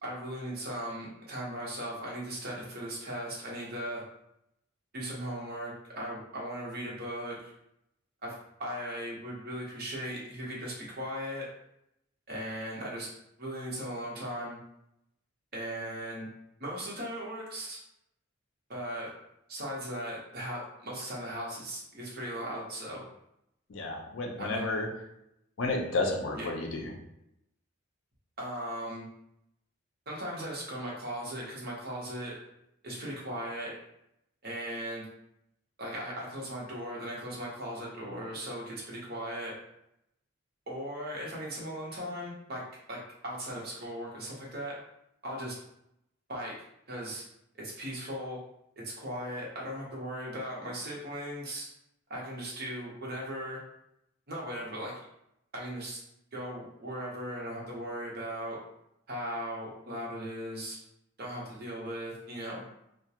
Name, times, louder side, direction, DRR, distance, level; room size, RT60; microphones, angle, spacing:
voice 1, 0.0-4.0 4.9-7.5 8.2-8.3 8.6-11.5 12.3-13.1 13.4-14.6 15.5-16.3 16.6-17.8 18.7-19.1 19.5-23.0 24.4-24.7 26.3-26.4 28.4-29.1 30.1-32.4 32.8-33.8 34.4-35.1 35.8-39.5 40.7-42.6 42.9-43.0 43.2-44.7 45.2-45.6 46.3-46.5 46.9-47.2 47.6-48.4 48.8-51.7 52.1-53.6 54.3-55.0 55.5-56.0 56.3-58.6 59.1-60.8 61.2-62.6, equal, 45° right, -4 dB, 0.7 m, -38 dB
voice 2, 23.7-24.9 25.6-26.9, left 2 dB, 60° left, 1 dB, 0.5 m, -31 dB
2.3 x 2.1 x 2.7 m, 0.81 s
head